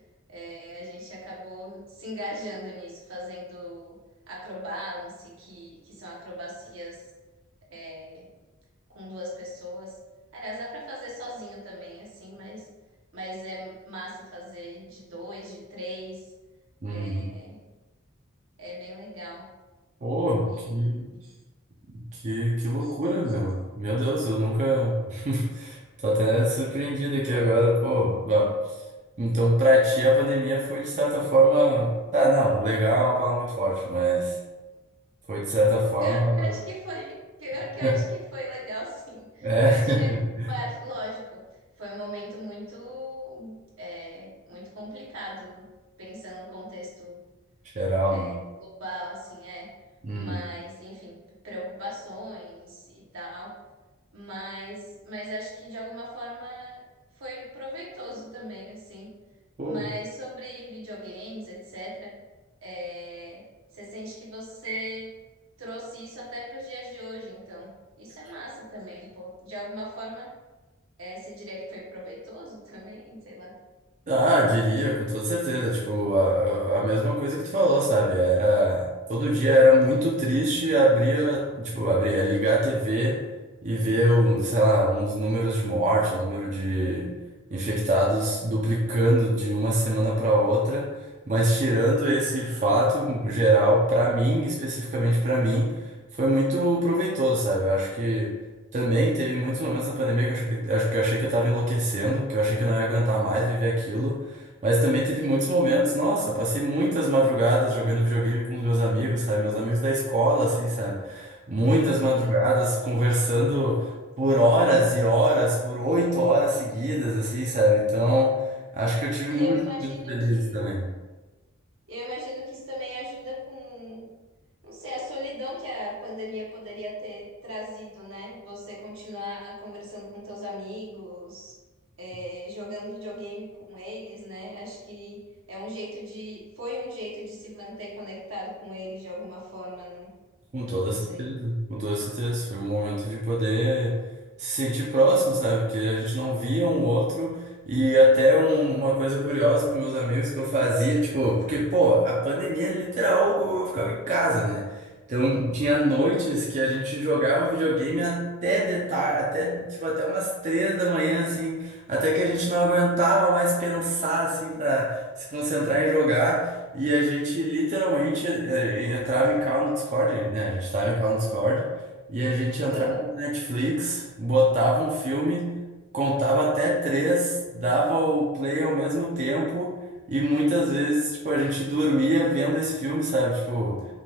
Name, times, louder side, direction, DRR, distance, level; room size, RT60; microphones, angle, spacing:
voice 1, 0.3-4.0 4.3-7.1 7.7-8.3 8.9-10.0 10.3-12.7 13.1-16.3 16.8-17.6 18.6-19.5 20.5-20.7 21.1-21.4 22.8-23.0 36.0-40.1 40.5-41.4 41.8-45.7 46.0-47.2 48.0-49.7 50.1-51.2 51.4-53.6 54.1-56.8 57.2-59.1 59.6-62.1 62.6-63.4 63.7-65.1 65.6-70.3 71.0-73.5 112.1-112.3 119.3-120.6 121.9-124.1 124.6-131.6 132.0-135.2 135.5-140.1 140.8-141.3 172.7-173.1, equal, 80° right, -4 dB, 1.4 m, -38 dB
voice 2, 16.8-17.2 20.0-21.1 22.1-28.6 29.2-34.4 35.3-36.5 37.8-38.0 39.4-40.5 47.8-48.3 50.0-50.4 59.6-59.8 74.1-83.2 83.6-87.1 87.5-90.9 91.3-98.3 98.7-113.9 114.2-119.6 120.1-120.9 140.5-144.0 144.4-171.7 172.1-175.6 175.9-179.8 180.1-183.9, right 1 dB, 35° right, -2 dB, 0.5 m, -23 dB
5.3 x 2.6 x 3.5 m, 1.2 s
head